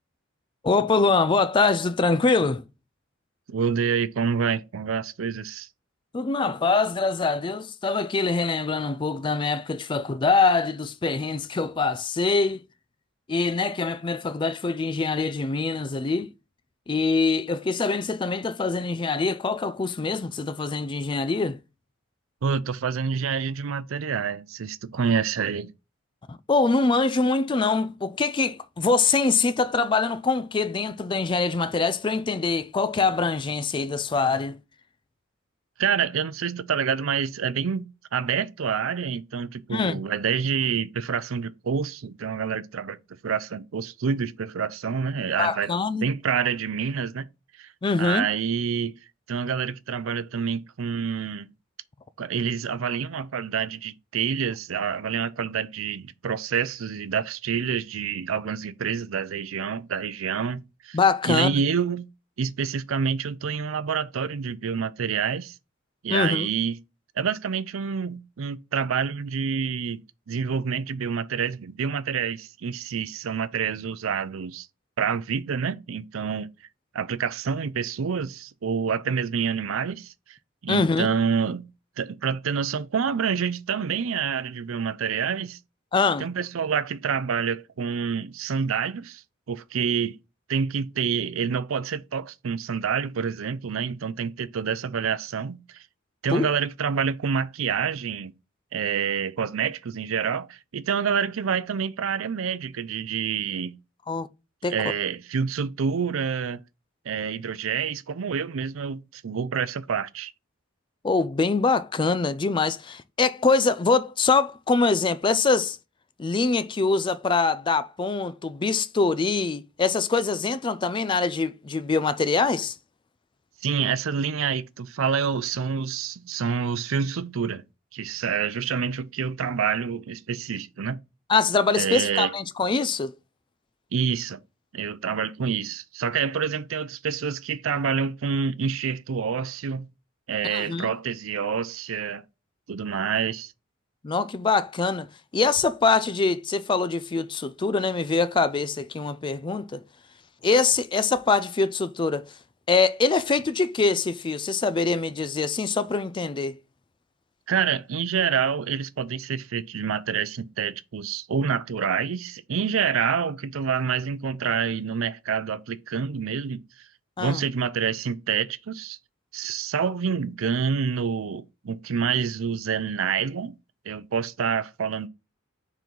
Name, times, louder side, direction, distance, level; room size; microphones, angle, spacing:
voice 1, 0.6-2.6 6.1-12.6 13.3-16.3 16.9-21.6 26.3-34.6 39.7-40.0 45.4-46.1 47.8-48.3 60.9-61.6 66.1-66.5 80.7-81.1 85.9-86.3 96.3-96.5 104.1-104.3 104.6-104.8 111.0-115.8 116.2-122.8 131.3-133.1 140.4-140.9 144.0-145.1 145.3-149.8 150.4-152.2 152.7-156.6 167.2-167.4, left 4 dB, 25° left, 0.3 m, -24 dB
voice 2, 3.5-5.7 22.4-25.7 35.8-43.0 43.2-45.7 46.0-47.3 47.6-47.7 48.0-49.0 49.3-51.5 52.2-61.0 61.2-62.1 62.4-65.6 66.0-66.8 67.2-70.0 70.3-74.7 75.0-76.5 76.9-80.4 80.6-81.7 82.0-85.6 86.2-89.2 89.5-90.2 90.5-95.6 96.2-98.3 98.7-103.7 104.7-106.6 107.1-110.3 123.6-127.6 127.9-131.0 131.7-132.3 133.9-134.4 134.7-139.9 140.3-142.2 142.7-143.5 157.5-166.6 167.2-169.0 169.3-173.6 173.9-175.1, right 6 dB, 80° right, 0.5 m, -27 dB
4.6 x 3.9 x 5.2 m
head